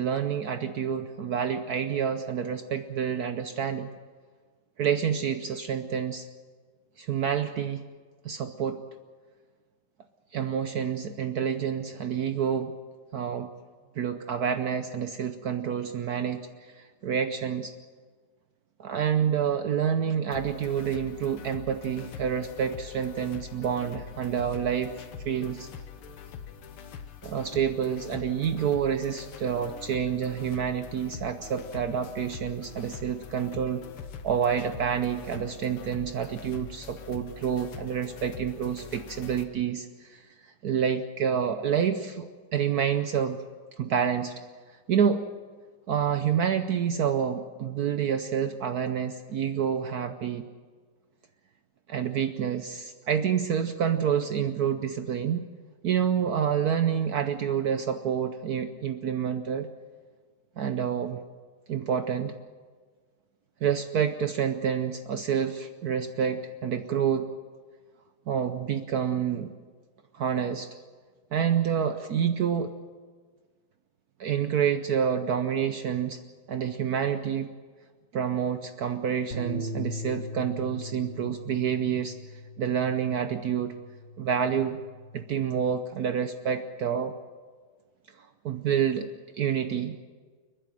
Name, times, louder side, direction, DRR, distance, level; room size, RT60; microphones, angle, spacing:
voice 1, 0.0-3.9 4.8-6.3 7.0-7.8 8.2-8.8 10.3-12.7 13.1-13.5 14.0-16.5 16.8-17.7 18.8-24.9 25.3-25.7 27.2-33.8 34.2-40.3 40.6-43.4 43.8-44.3 44.9-45.2 45.9-50.5 51.9-55.5 55.8-59.7 60.6-61.2 61.7-62.3 63.6-67.3 68.3-69.5 70.1-70.7 71.3-72.7 74.2-76.2 76.5-77.5 78.1-82.2 82.6-83.7 84.2-84.8 85.1-87.1 88.2-89.1 89.3-90.0, right 8 dB, 65° right, 9 dB, 0.9 m, -28 dB
sound 1, 20.3-39.4, left 7 dB, 85° left, 2.1 m, -44 dB
Bass guitar, 79.3-85.6, left 1 dB, 50° left, 3.9 m, -40 dB
29.5 x 10.0 x 9.2 m, 1.5 s
omnidirectional pair, 2.4 m